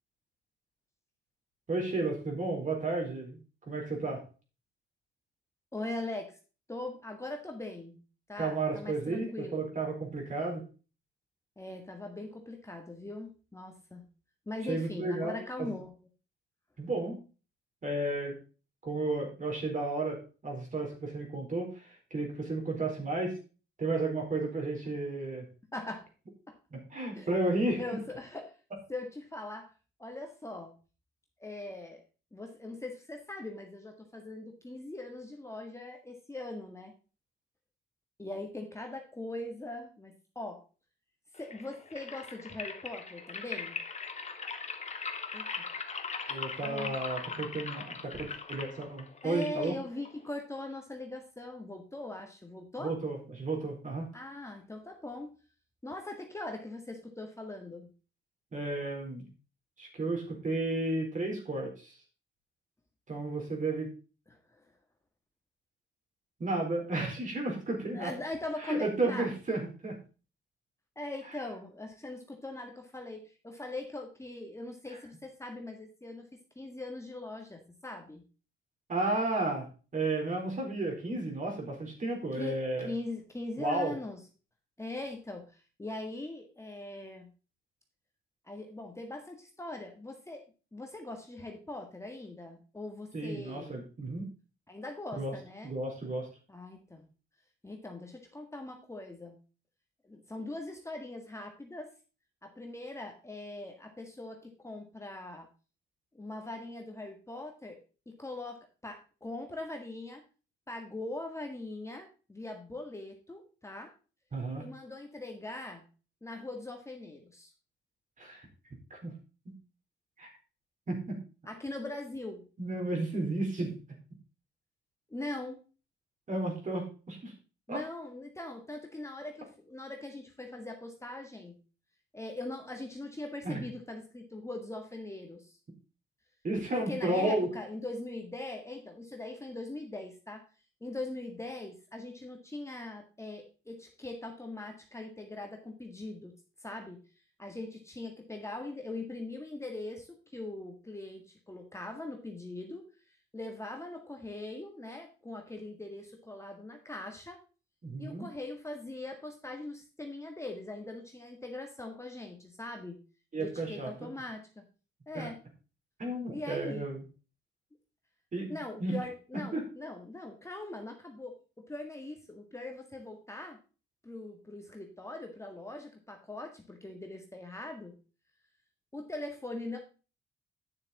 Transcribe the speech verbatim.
Oi, Sheila, tudo bom? Boa tarde. Como é que você tá? Oi, Alex. Tô, agora tô bem, tá? Calmaram Tá as mais coisas aí? Você falou que tranquilo. tava complicado. É, tava bem complicado, viu? Nossa. Mas Achei muito enfim, agora legal. As- acalmou. Que bom. É, como eu achei da hora as histórias que você me contou, queria que você me contasse mais. Tem mais alguma coisa pra gente... pra eu Meu, rir? se, se eu te falar, olha só, é, você- eu não sei se você sabe, mas eu já tô fazendo quinze anos de loja esse ano, né? E aí tem cada coisa, mas ó, cê- você gosta de Harry Potter também? Eita, É, alô? Tá, tá cortando, tá cortando a ligação. Oi, É, eu alô? vi que cortou a nossa ligação. Voltou, acho. Voltou? Voltou, acho que voltou. Aham. Ah, então tá bom. Nossa, até que hora que você escutou eu falando? É, acho que eu escutei três cortes. Então você deve nada. Acho que eu não escutei nada. Aí tava Eu tô conectado. pensando. É, então, acho que você não escutou nada que eu falei. Eu falei que eu, que eu não sei se você sabe, mas esse ano eu fiz quinze anos de loja, você sabe? Ah, é, não, eu não sabia. Quinze. Nossa, bastante tempo. Qui- É, quinze, quinze uau. anos. É, então. E aí, é, aí, bom, tem bastante história. Você, você gosta de Harry Potter ainda? Ou Sim, nossa. você Uhum. ainda gosta, Gosto, né? gosto, gosto. Ah, então. Então, deixa eu te contar uma coisa. São duas historinhas rápidas. A primeira é a pessoa que compra uma varinha do Harry Potter e coloca, pa- compra a varinha, pagou a varinha via boleto, tá? E Aham. mandou entregar na Rua dos Alfeneiros, aqui no Brasil. Não, mas isso existe. Não, É uma to... não, então, tanto que na hora que eu, fu- na hora que a gente foi fazer a postagem, é, eu não, a gente não tinha percebido que estava escrito Rua dos Alfeneiros. Isso é Porque um na troll. época, em dois mil e dez, é, então, isso daí foi em dois mil e dez, tá? Em dois mil e dez, a gente não tinha é, etiqueta automática integrada com pedido, sabe? A gente tinha que pegar, o, ende- eu imprimia o endereço que o cliente colocava no pedido, levava no correio, né, com aquele endereço colado na caixa, e o Uhum. correio fazia a postagem no sisteminha deles, ainda não tinha integração com a gente, sabe? De Ia ficar etiqueta chato. automática. É. E aí, É, e... não, o pior, não, não, não, calma, não acabou. O pior não é isso. O pior é você voltar pro, pro escritório, para a loja, com o pacote, porque o endereço está errado. O telefone não.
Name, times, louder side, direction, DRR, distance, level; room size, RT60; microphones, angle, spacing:
voice 1, 1.7-3.4 3.7-4.2 8.4-10.6 14.7-15.7 16.8-17.2 17.8-18.4 18.8-23.4 23.8-25.5 26.7-28.0 46.3-49.8 52.8-54.1 58.5-59.3 59.8-62.0 63.1-63.9 66.4-68.1 68.6-70.0 78.9-79.7 79.9-82.9 83.6-83.9 93.1-94.3 95.2-95.3 95.6-96.3 114.3-114.6 118.2-118.5 118.9-119.1 120.2-120.3 120.9-121.2 122.6-123.8 126.3-127.3 127.7-127.8 133.4-133.6 136.4-137.5 157.8-158.3 163.3-163.9 165.1-165.3 166.0-167.0 168.3-169.0 169.3-169.6, right 2 dB, 40° right, 1 dB, 4.1 m, -33 dB
voice 2, 5.7-6.4 6.7-8.0 8.3-9.7 11.6-14.0 14.4-15.9 25.7-26.1 26.5-26.6 27.1-27.3 27.8-28.6 28.9-29.7 30.0-30.7 31.4-32.0 32.3-36.9 38.2-40.6 41.4-43.7 45.3-45.6 46.6-47.0 49.2-52.9 54.1-55.3 55.8-57.9 64.3-64.7 67.9-69.3 70.9-78.2 82.3-84.2 84.8-87.3 88.4-90.4 90.7-93.7 94.7-95.7 96.5-97.1 97.6-99.4 100.0-101.9 102.4-105.5 106.1-107.8 108.0-110.2 110.7-113.9 114.6-115.8 116.2-117.5 121.4-122.4 125.1-125.6 127.7-131.6 132.1-135.6 136.7-140.5 140.8-146.3 146.6-147.0 147.4-157.4 158.0-163.0 163.4-164.6 165.1-165.4 166.3-166.9 168.5-173.6 174.0-177.9 178.9-179.8, left 2 dB, 15° left, 3 dB, 1.6 m, -41 dB
sound 1, 41.4-50.4, left 5 dB, 35° left, 1.3 m, -40 dB
9.6 x 6.7 x 4.1 m, 0.34 s
cardioid pair, 80°, 20 cm